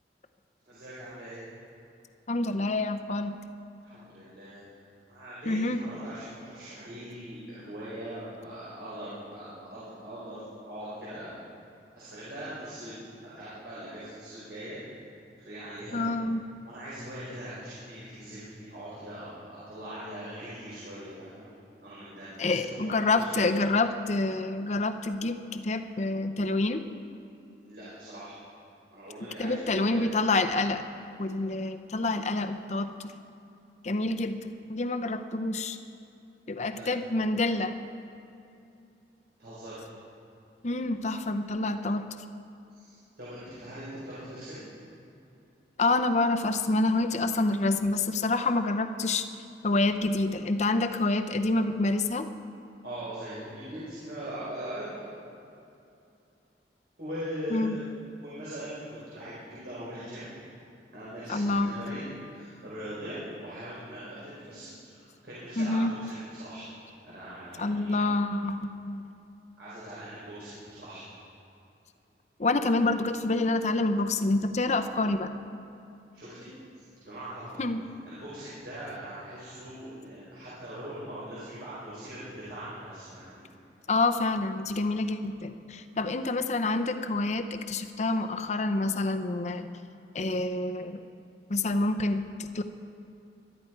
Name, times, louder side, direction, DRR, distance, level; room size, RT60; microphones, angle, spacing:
voice 1, 0.7-1.4 3.8-4.6 5.1-11.3 12.0-12.9 13.2-14.8 15.4-16.0 16.6-21.5 21.8-23.3 27.6-28.4 28.9-30.1 36.7-36.9 39.4-39.8 42.7-44.6 52.8-54.9 57.0-57.8 58.2-60.3 60.9-66.7 67.0-68.0 69.6-71.1 76.1-76.5 76.7-77.6 78.0-83.4, right 1 dB, 65° right, -10 dB, 4.6 m, -41 dB
voice 2, 2.3-3.4 5.5-5.8 15.9-16.4 22.4-26.9 29.4-30.8 31.2-33.1 33.8-35.8 36.5-37.8 40.6-42.1 45.8-49.3 49.6-52.3 57.5-57.7 61.3-61.8 65.6-65.9 67.6-69.1 72.4-75.3 77.6-77.8 83.9-89.7 90.1-91.0 91.5-92.6, left 2 dB, 40° left, 8 dB, 0.7 m, -27 dB
21.5 x 12.0 x 4.5 m, 2.7 s
head